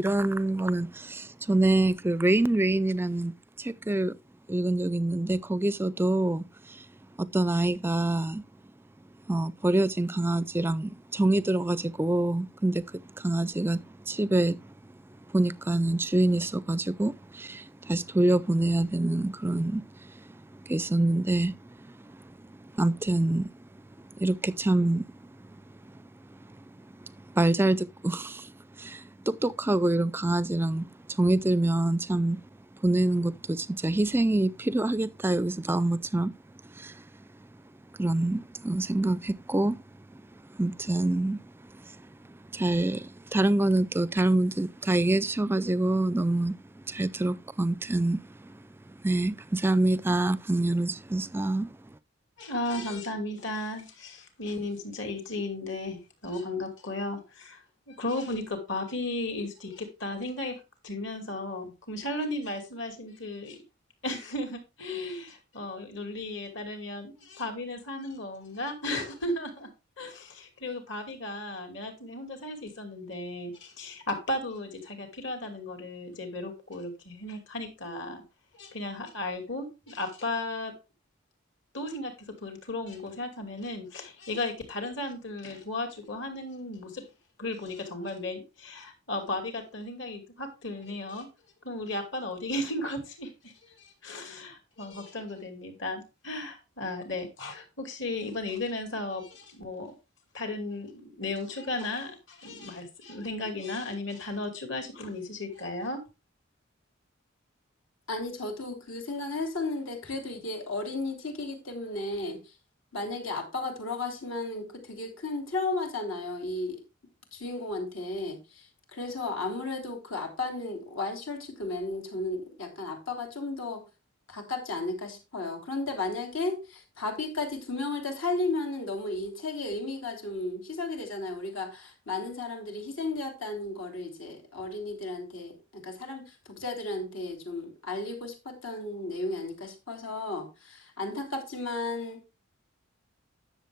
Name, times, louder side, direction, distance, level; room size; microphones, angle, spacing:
voice 1, 0.0-4.2 4.5-6.9 7.2-8.5 9.3-14.9 15.3-23.8 24.1-32.4 32.7-36.4 36.6-37.1 37.5-37.6 38.0-39.8 40.1-52.0, right 2 dB, 10° right, 0.4 m, -27 dB
voice 2, 52.4-63.6 64.0-78.2 78.5-80.8 81.7-87.1 87.4-91.3 91.6-99.9 100.3-106.0, left 2 dB, 65° left, 2.5 m, -35 dB
voice 3, 108.1-112.6 112.9-116.8 117.3-123.8 124.3-142.2, left 2 dB, 85° left, 3.0 m, -34 dB
10.5 x 6.9 x 3.5 m
head